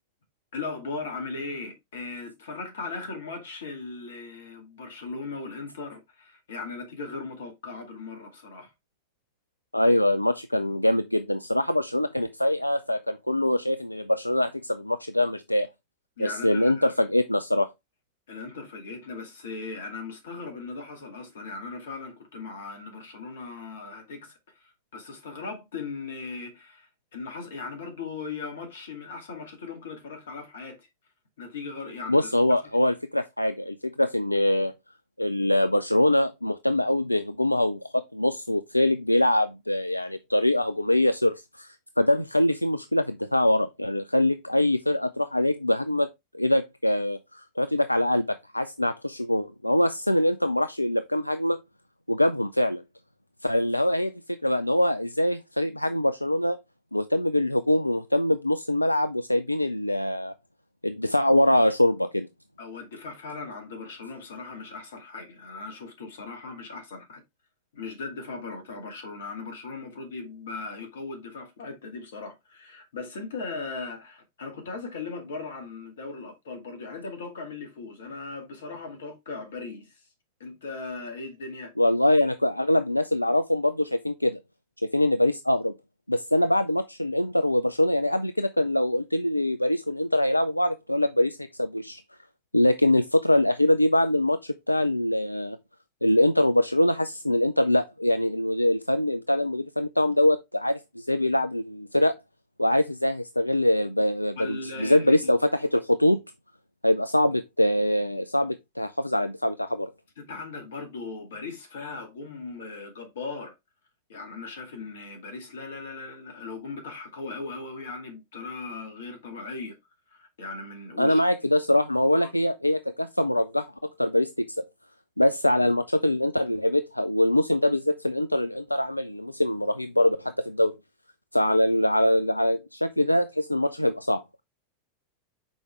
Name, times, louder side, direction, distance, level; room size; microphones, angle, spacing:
voice 1, 0.5-8.7 16.2-16.9 18.3-30.9 31.4-32.3 62.6-67.2 67.7-80.0 80.4-81.7 104.4-105.3 110.2-113.5 114.1-119.8 120.1-121.2 122.2-122.3, left 4 dB, 60° left, 2.2 m, -38 dB
voice 2, 9.7-15.7 16.2-17.7 32.1-34.7 35.2-51.6 52.1-52.8 53.4-56.6 56.9-60.3 60.8-62.3 81.8-84.4 84.8-85.7 86.1-92.0 92.5-95.6 96.0-102.1 102.6-106.2 106.8-109.9 121.0-124.6 125.2-130.7 131.3-134.4, left 1 dB, 85° left, 0.3 m, -23 dB
6.1 x 4.8 x 3.2 m
figure-of-eight pair, 90°, 0 cm